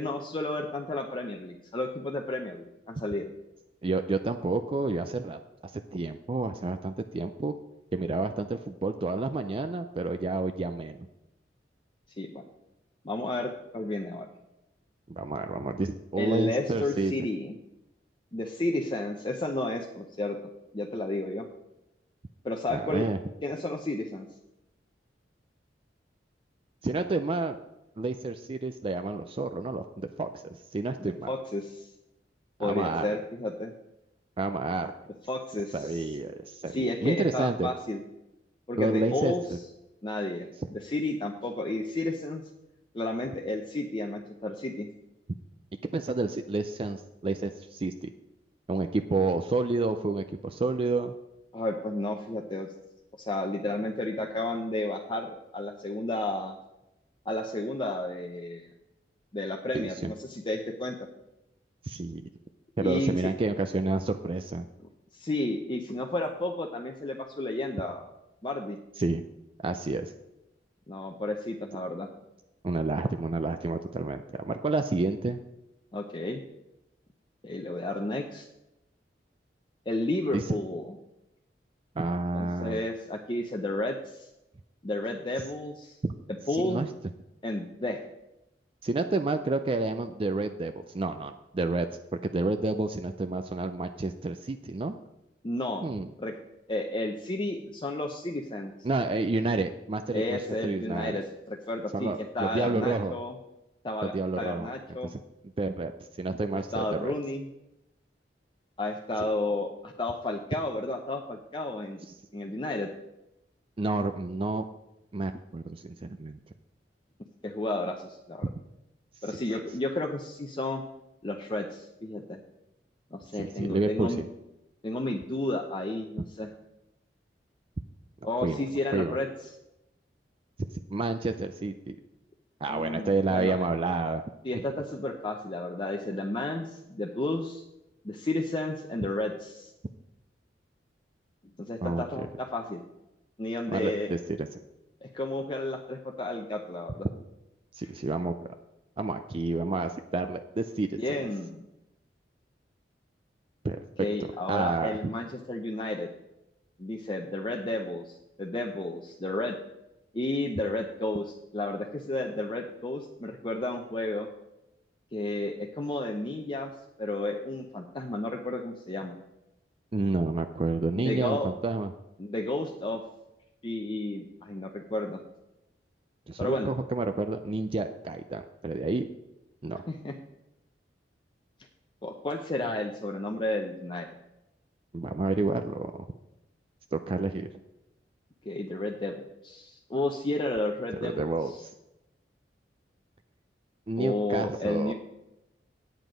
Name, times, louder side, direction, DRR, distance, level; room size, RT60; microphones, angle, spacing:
voice 1, 0.0-3.3 12.2-12.4 13.0-14.3 16.2-17.6 18.3-20.4 20.7-21.4 22.4-23.1 23.4-24.3 31.0-31.9 32.6-33.7 35.3-36.0 36.7-38.0 38.7-39.4 40.0-42.4 42.9-44.9 51.5-52.7 53.2-56.6 57.3-58.7 59.3-61.0 62.8-63.3 65.1-68.0 68.4-68.8 70.9-72.1 75.9-76.4 77.4-78.5 79.9-80.9 82.3-84.3 84.8-86.0 86.5-86.8 87.4-88.0 95.4-95.9 96.2-96.4 96.7-98.7 100.1-103.3 103.8-105.1 106.7-107.5 108.8-112.0 112.3-112.9 117.4-118.4 119.2-120.8 121.2-122.4 123.1-124.2 124.8-126.5 128.2-129.3 132.7-133.6 134.4-137.6 138.0-139.7 141.6-142.8 143.4-144.1 145.0-147.1 151.0-151.6 154.0-156.1 156.8-159.6 160.1-164.3 165.1-166.7 167.0-169.1 171.0-171.5 172.2-173.0 173.6-175.2 176.4-176.7 179.9-180.1 182.0-184.1 188.4-191.3 194.0-194.9, left 2 dB, 30° left, 2 dB, 0.7 m, -32 dB
voice 2, 3.8-7.5 7.9-11.1 15.1-17.1 22.7-23.2 26.8-27.6 28.0-31.3 32.6-33.1 34.4-34.9 35.7-37.7 38.8-39.6 45.9-48.1 48.7-51.1 59.7-60.1 61.8-62.2 62.8-64.7 69.0-69.2 69.6-70.1 72.6-75.4 80.3-80.6 82.0-82.8 86.0-86.1 86.5-86.9 88.8-91.9 92.2-95.0 95.8-96.1 98.8-101.2 101.9-103.1 104.0-104.7 105.0-105.2 105.6-105.9 106.2-107.1 113.8-114.6 115.1-116.4 119.3-119.4 123.4-124.3 128.2-128.6 128.9-129.2 130.9-132.0 132.6-134.2 134.5-134.6 141.8-142.3 143.7-144.5 147.7-148.3 149.0-151.0 153.6-153.8 154.5-154.9 169.9-171.9 176.3-179.1 179.6-179.8 184.9-186.1 186.9-187.5 190.9-191.5 193.9-194.9, right 3 dB, 30° right, 9 dB, 0.4 m, -30 dB
9.2 x 8.1 x 5.1 m, 0.91 s
head